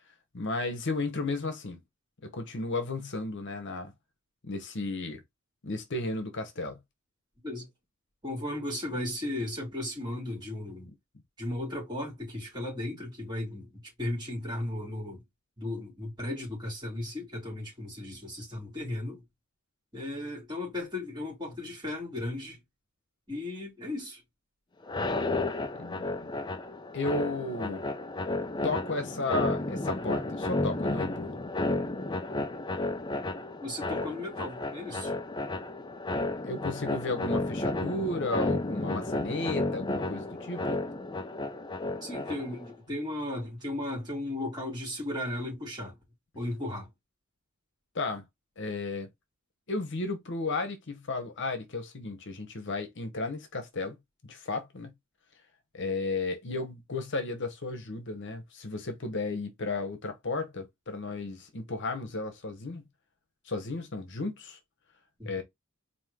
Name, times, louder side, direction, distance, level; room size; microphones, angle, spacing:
voice 1, 0.3-1.8 2.2-3.9 4.4-5.2 5.6-6.8 25.8-26.3 26.9-27.9 28.6-31.4 36.4-40.8 47.9-48.2 48.6-49.1 49.7-54.0 54.2-54.9 55.7-62.8 63.5-64.6 65.2-65.4, left 3 dB, 55° left, 1.0 m, -34 dB
voice 2, 8.2-10.9 11.4-13.7 14.0-15.2 15.6-19.2 19.9-22.6 23.3-24.2 33.6-35.1 42.0-45.9 46.3-46.9 65.2-65.4, left 1 dB, 20° right, 2.9 m, -35 dB
sound 1, 24.8-42.7, left 2 dB, 20° left, 0.5 m, -32 dB
4.4 x 2.8 x 3.7 m
head